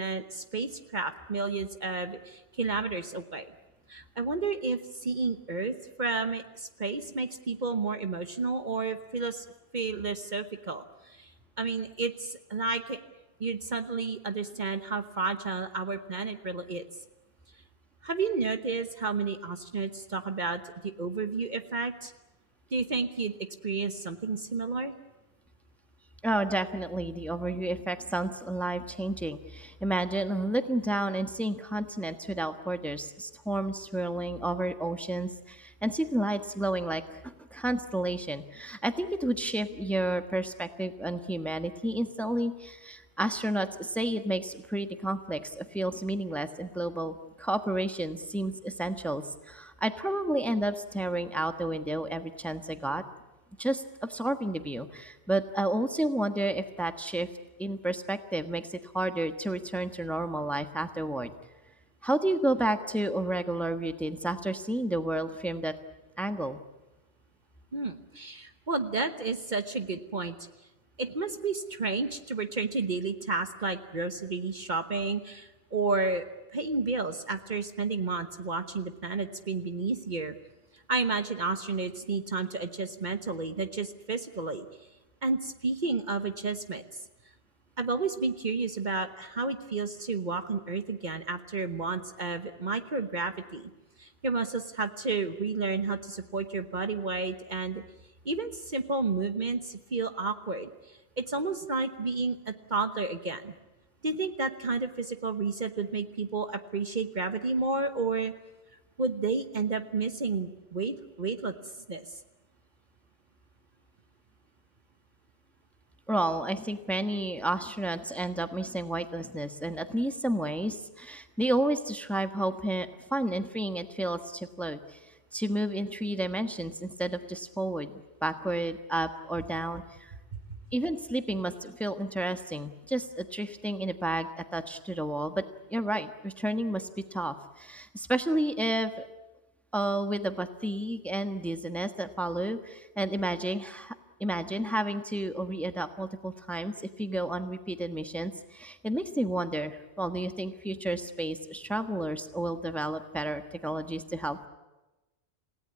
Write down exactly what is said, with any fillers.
a spacecraft millions of kilometers away. I wonder if seeing Earth from space makes people more emotional or philos- philosophical. I mean, it's like you'd suddenly understand how fragile our planet really is. Have you noticed how many astronauts talk about the overview effect? Do you think you'd experience something similar? Oh, definitely. The overview effect sounds life changing. Imagine looking down and seeing continents without borders, storms swirling over oceans, and city lights glowing like constellation. I think it would shift your perspective on humanity instantly. Astronauts say it makes pretty conflicts feels meaningless and global cooperation seems essential. I'd probably end up staring out the window every chance I got, just absorbing the view. But I also wonder if that shift in perspective makes it harder to return to normal life afterward. How do you go back to regular routines after seeing the world from that angle? Hmm. Well, that is such a good point. It must be strange to return to daily tasks like grocery shopping or paying bills after spending months watching the planet spin beneath you. I imagine astronauts need time to adjust mentally, not just physically. And speaking of adjustments, I've always been curious about how it feels to walk on Earth again after months of microgravity. Your muscles have to relearn how to support your body weight, and even simple movements feel awkward. It's almost like being a toddler again. Do you think that kind of physical reset would make people appreciate gravity more, or would they end up missing weight weightlessness? Well, I think many astronauts end up missing weightlessness, and at least some ways, they always describe how pa- fun and freeing it feels to float, to move in three dimensions instead of just forward, backward, up, or down. Even sleeping must feel interesting, just a drifting in a bag attached to the wall. But you're right, returning must be tough, especially if uh, with the fatigue and dizziness that follow. And imagine, imagine having to readapt multiple times if you go on repeated missions. It makes me wonder. Well, do you think future space travelers will develop better technologies to help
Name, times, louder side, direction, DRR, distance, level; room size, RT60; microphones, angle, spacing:
voice 1, 0.0-3.5 3.9-9.4 9.7-11.3 11.6-13.0 13.4-16.9 18.0-22.1 22.7-23.3 23.6-24.9 67.7-70.3 71.0-76.2 76.5-80.4 80.9-84.6 85.2-86.8 87.8-93.7 94.0-97.8 98.2-103.5 104.0-108.3 109.0-112.0 130.3-130.4, right 4 dB, 45° right, 8 dB, 1.2 m, -31 dB
voice 2, 26.2-53.0 53.6-57.3 57.6-61.3 62.0-65.7 66.2-66.6 116.1-125.0 125.3-130.1 130.7-135.4 135.7-139.1 139.7-143.9 144.2-154.5, right 1 dB, ahead, 8 dB, 1.3 m, -31 dB
28.0 x 17.5 x 9.6 m, 1.1 s
omnidirectional pair, 1.1 m